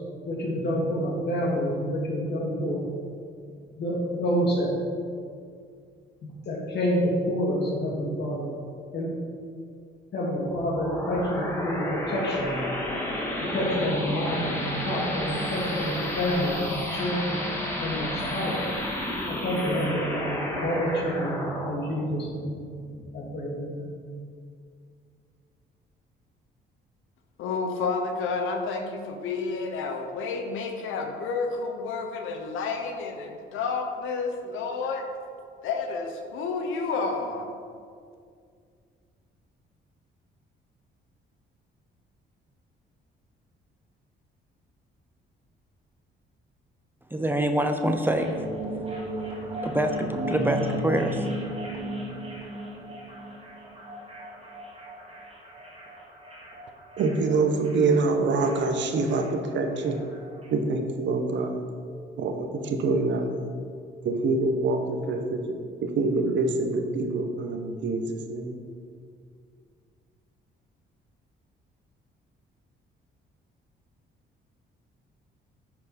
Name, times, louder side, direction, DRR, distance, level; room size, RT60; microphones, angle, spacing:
voice 1, 0.2-2.8 3.8-4.8 6.5-8.5 8.9-9.1 10.1-12.5 13.4-17.4 17.8-18.7 19.3-22.6 23.1-23.9, equal, 60° left, -2 dB, 2.0 m, -28 dB
sound 1, 10.4-23.6, left 1 dB, 15° left, 1.6 m, -32 dB
voice 2, 27.4-35.0 35.6-37.5, left 4 dB, 85° left, 4 dB, 0.9 m, -30 dB
voice 3, 47.1-48.3 49.6-51.3, right 1 dB, 10° right, 5 dB, 0.6 m, -25 dB
sound 2, 48.1-60.5, right 1 dB, 30° right, 2.0 m, -35 dB
voice 4, 57.0-60.0 60.5-61.6 62.2-63.5 64.0-65.4 65.8-68.6, right 3 dB, 70° right, 5 dB, 0.9 m, -25 dB
9.7 x 4.7 x 4.2 m, 2.2 s
cardioid pair, 90°, 20 cm